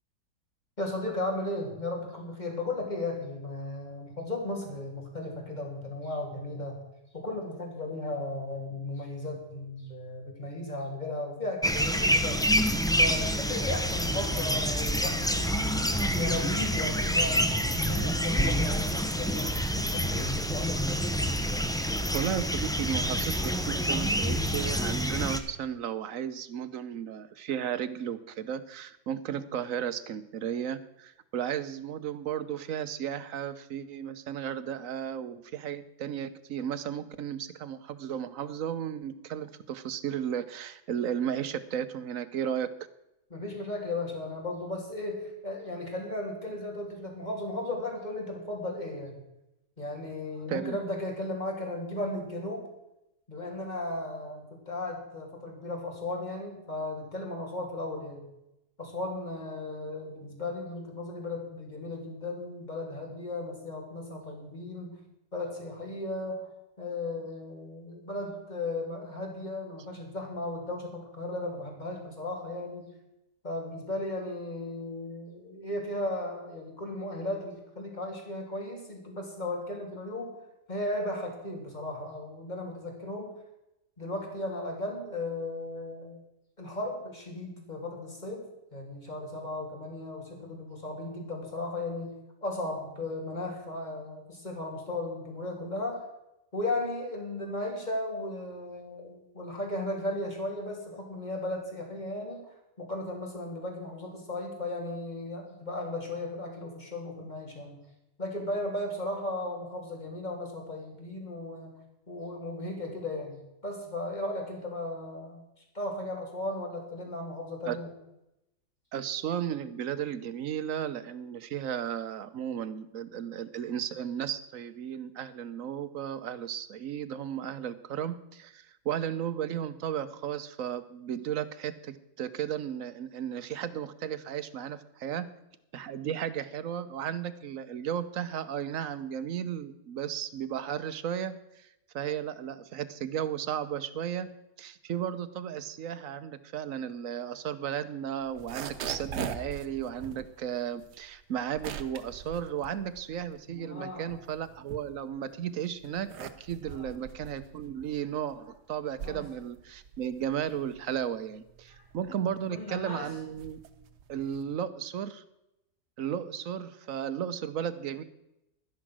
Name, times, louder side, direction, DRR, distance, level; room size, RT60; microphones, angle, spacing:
voice 1, 0.8-6.8 7.1-12.4 13.0-20.8 43.3-49.2 49.8-52.6 53.3-58.2 58.8-64.9 65.3-66.5 66.8-72.9 73.4-80.3 80.7-83.3 84.0-86.2 86.6-88.4 88.7-96.0 96.5-107.8 108.2-111.7 112.1-115.4 115.7-117.9 153.5-154.1 156.6-156.9 159.0-159.2 162.4-163.1, left 2 dB, 25° left, 0 dB, 3.3 m, -36 dB
sound 1, 11.6-25.4, equal, 5° left, 0.5 m, -27 dB
voice 2, 22.1-42.7 50.5-50.8 117.6-117.8 118.9-135.3 135.7-141.7 141.9-144.3 144.6-163.6 164.1-165.2 166.0-168.0, right 9 dB, 60° right, 14 dB, 1.1 m, -34 dB
sound 2, 148.2-153.5 153.9-155.3 155.8-164.6, right 7 dB, 80° right, 1.4 m, -42 dB
12.5 x 10.0 x 6.1 m, 0.88 s
omnidirectional pair, 1.7 m